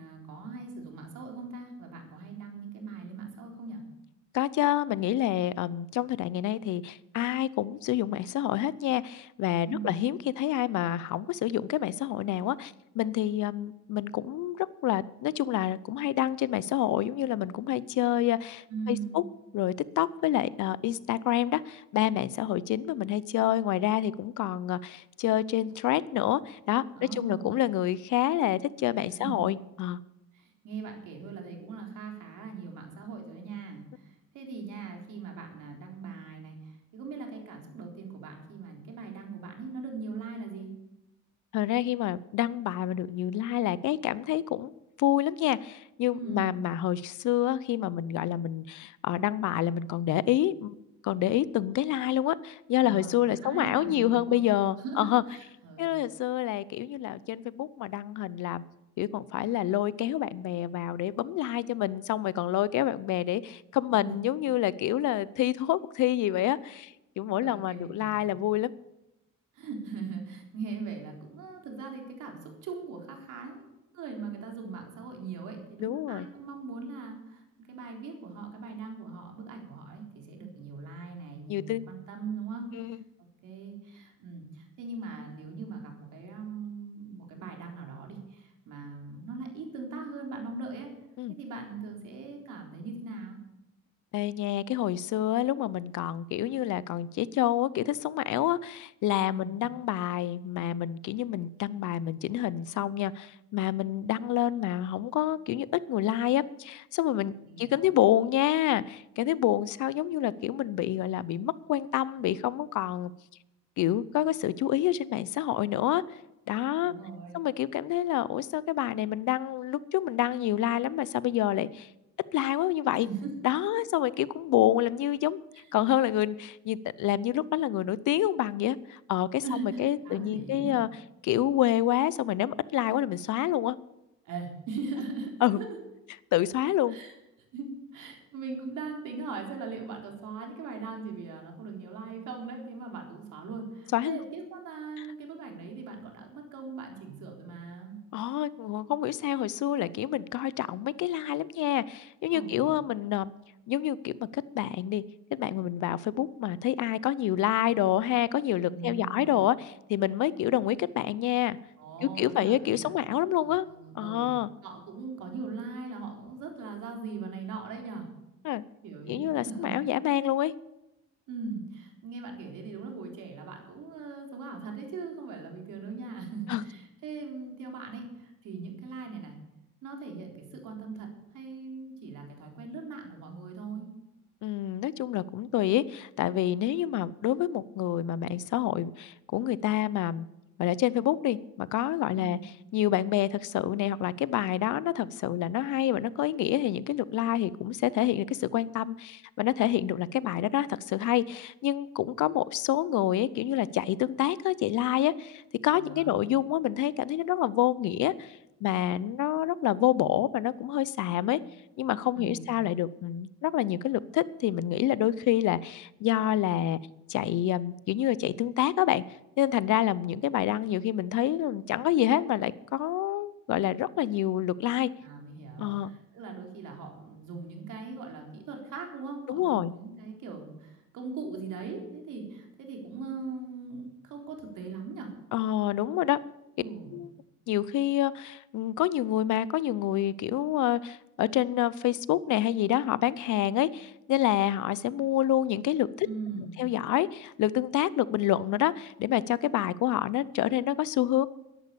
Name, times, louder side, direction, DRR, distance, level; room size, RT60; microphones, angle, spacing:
voice 1, 0.0-3.8 9.6-10.0 18.7-19.2 27.0-27.5 29.2-29.4 30.3-40.7 46.1-46.6 52.8-54.4 54.8-56.0 64.0-64.1 67.4-68.3 69.5-73.7 73.9-83.0 83.4-90.9 91.3-93.4 99.2-99.6 107.4-107.9 116.8-117.3 122.9-123.3 125.5-125.6 129.4-130.8 134.3-135.8 136.9-137.1 137.5-148.0 152.3-152.7 158.7-159.4 161.8-162.9 163.4-164.3 164.6-168.1 168.8-169.7 171.3-179.3 179.8-181.1 181.3-183.9 192.1-192.4 205.7-206.2 212.1-212.6 225.0-235.1 236.6-237.0 246.0-246.7, right 4 dB, 85° right, 2 dB, 3.8 m, -40 dB
voice 2, 4.3-19.2 19.5-26.8 27.2-30.0 41.5-44.7 45.0-50.7 51.0-55.2 55.8-58.6 59.0-68.7 75.8-76.3 81.5-81.8 82.7-83.0 91.2-91.3 94.1-113.1 113.8-116.0 116.5-116.9 117.3-121.9 122.3-123.1 123.4-125.4 125.7-130.9 131.2-133.8 135.4-135.6 136.3-137.0 143.9-144.2 148.1-153.3 153.7-155.0 155.3-161.6 162.0-163.7 163.9-164.5 168.4-168.6 169.1-170.5 176.5-176.6 184.4-190.3 190.6-192.4 192.7-208.3 208.6-211.4 211.8-216.8 217.1-219.0 219.4-224.9 225.6-225.9 229.3-229.7 235.3-236.2 236.9-237.1 237.5-246.1 246.4-251.3, left 13 dB, 75° left, 19 dB, 0.7 m, -28 dB
13.0 x 11.0 x 6.8 m, 0.91 s
cardioid pair, 90°, 30 cm